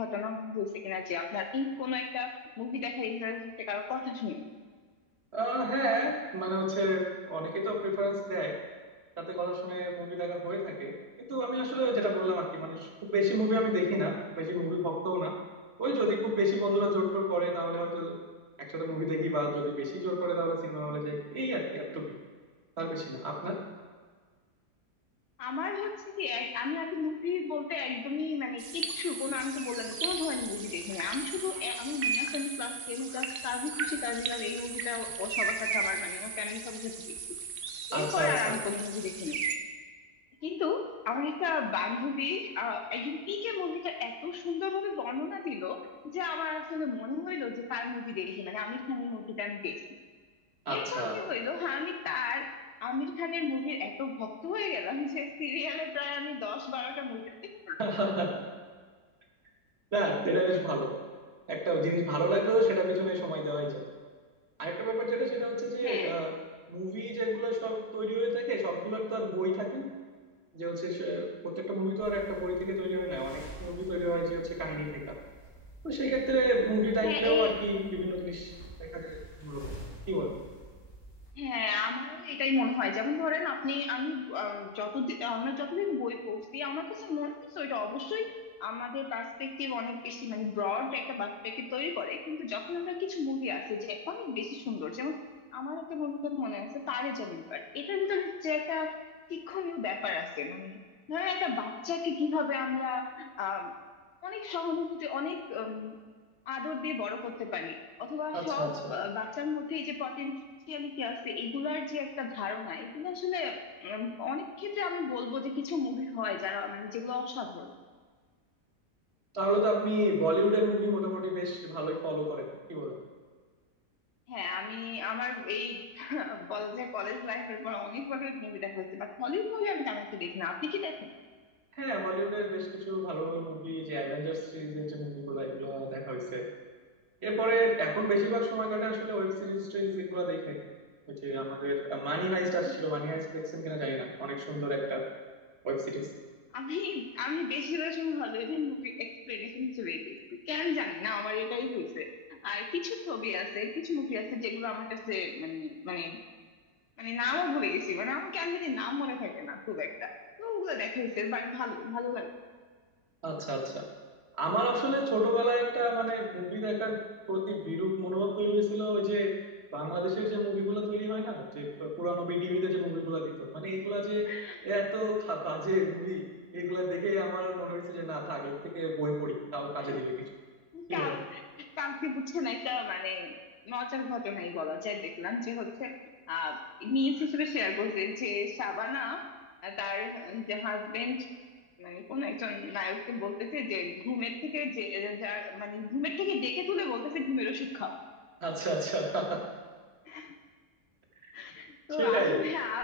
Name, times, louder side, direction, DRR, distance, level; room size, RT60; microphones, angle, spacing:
voice 1, 0.0-4.5 25.4-37.3 37.9-39.5 40.4-49.8 50.7-52.5 52.8-57.3 57.7-57.8 65.8-66.2 77.0-77.6 81.4-95.2 95.5-98.9 99.3-100.8 101.1-103.7 104.2-106.0 106.5-110.4 110.7-117.7 124.3-131.1 146.5-156.2 157.0-160.1 160.4-162.3 173.7-173.9 174.2-174.7 179.8-180.0 180.7-183.4 183.7-186.0 186.3-189.3 189.6-191.3 191.8-198.0 200.1-200.4 201.3-202.8, left 5 dB, 85° left, 6 dB, 0.5 m, -34 dB
voice 2, 5.3-8.5 9.2-10.9 11.3-15.3 15.8-18.2 18.6-22.2 22.8-23.6 37.9-38.6 50.7-51.2 57.8-58.3 59.9-60.9 61.5-63.8 64.6-66.3 66.7-69.9 70.5-74.9 75.8-78.5 78.8-79.6 80.1-80.4 108.3-108.9 119.3-123.0 131.7-136.5 137.2-140.6 141.1-145.0 145.6-146.1 163.2-163.8 164.4-167.0 167.3-169.3 169.7-174.3 174.6-176.2 176.5-180.1 180.9-181.1 198.4-199.4 202.0-202.4, equal, 45° right, 1 dB, 1.2 m, -30 dB
sound 1, 28.6-39.6, right 5 dB, 75° right, 0.5 m, -36 dB
sound 2, 72.0-81.3, right 1 dB, 60° left, 3.3 m, -49 dB
11.5 x 5.4 x 4.6 m, 1.5 s
omnidirectional pair, 1.8 m